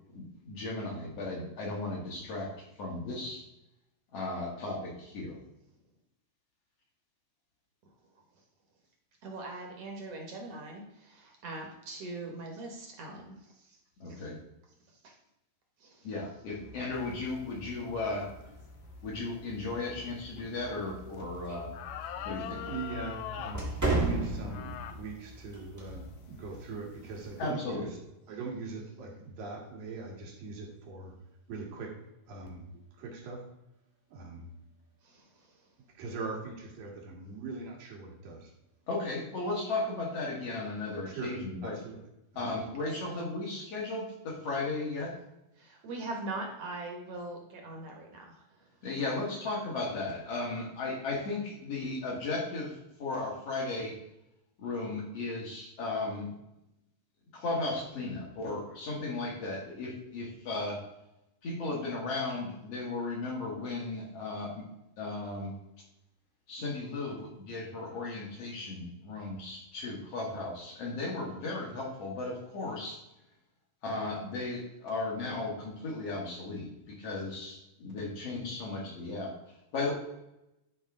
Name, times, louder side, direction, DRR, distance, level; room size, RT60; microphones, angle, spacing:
voice 1, 0.1-2.5 2.8-3.4 4.1-5.4 14.0-14.4 16.0-18.3 19.0-21.7 22.2-22.6 27.4-27.9 38.9-41.8 42.4-45.1 48.8-54.0 54.6-56.3 57.3-60.8 61.4-64.6 65.0-65.5 66.5-73.0 73.8-76.7 77.0-79.3 79.7-79.9, left 2 dB, 55° left, -2 dB, 2.4 m, -35 dB
voice 2, 9.2-13.8 14.1-14.3 15.0-15.1 15.8-16.1 35.0-35.5 43.0-43.2 45.6-48.7, right 2 dB, 60° right, 1 dB, 2.0 m, -42 dB
sound 1, 16.5-27.4, right 2 dB, 20° right, 0.4 m, -38 dB
sound 2, 21.1-21.2 21.7-23.6 24.5-25.0 25.6-25.7 26.5-26.8, left 10 dB, 80° left, 1.7 m, -41 dB
voice 3, 22.5-28.0 28.3-31.2 31.5-32.0 32.3-33.5 34.1-34.5 35.9-38.5 41.1-41.4 41.6-42.0 42.3-42.7, right 3 dB, 85° right, -1 dB, 3.5 m, -41 dB
10.5 x 4.9 x 3.6 m, 0.87 s
omnidirectional pair, 3.8 m